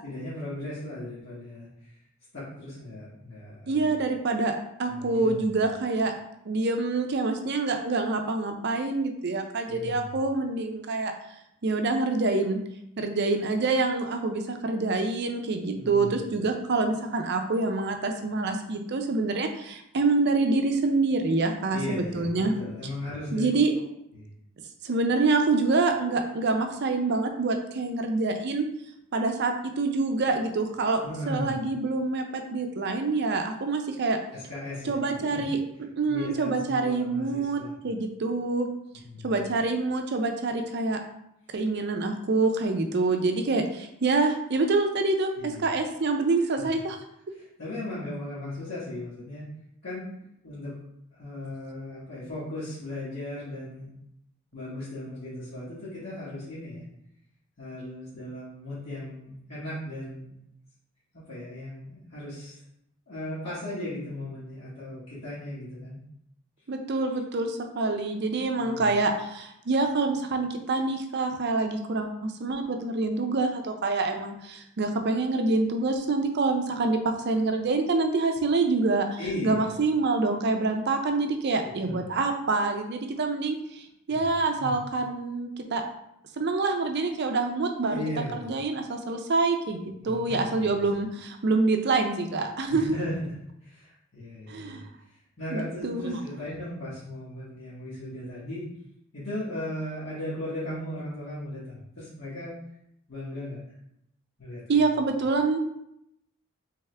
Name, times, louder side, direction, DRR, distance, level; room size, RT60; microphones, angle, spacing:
voice 1, 0.0-2.0 2.3-4.1 4.9-5.6 9.7-10.1 15.7-16.3 21.7-23.5 24.1-24.3 31.0-31.5 34.3-35.4 36.1-37.9 39.0-39.3 45.4-45.6 46.4-46.7 47.3-49.5 49.8-50.1 50.4-50.7 51.1-53.9 54.5-56.8 57.6-60.3 61.1-62.5 63.1-66.0 68.6-68.9 79.2-79.8 81.8-82.1 84.1-84.2 84.6-84.8 87.9-88.5 90.0-90.8 92.7-93.3 93.6-94.8 95.4-98.6 99.1-102.5 103.1-103.6 104.4-105.0, left 1 dB, 55° left, -12 dB, 1.3 m, -37 dB
voice 2, 3.7-4.5 4.8-6.1 6.5-11.1 11.6-12.6 13.0-22.5 23.3-23.7 24.8-28.7 29.1-31.0 31.3-34.2 34.8-35.6 36.0-38.7 39.2-41.0 41.5-47.0 66.7-85.8 86.4-93.0 94.5-94.9 95.5-96.2 104.7-105.6, right 3 dB, 50° right, 5 dB, 0.5 m, -26 dB
3.5 x 3.4 x 3.3 m, 0.79 s
head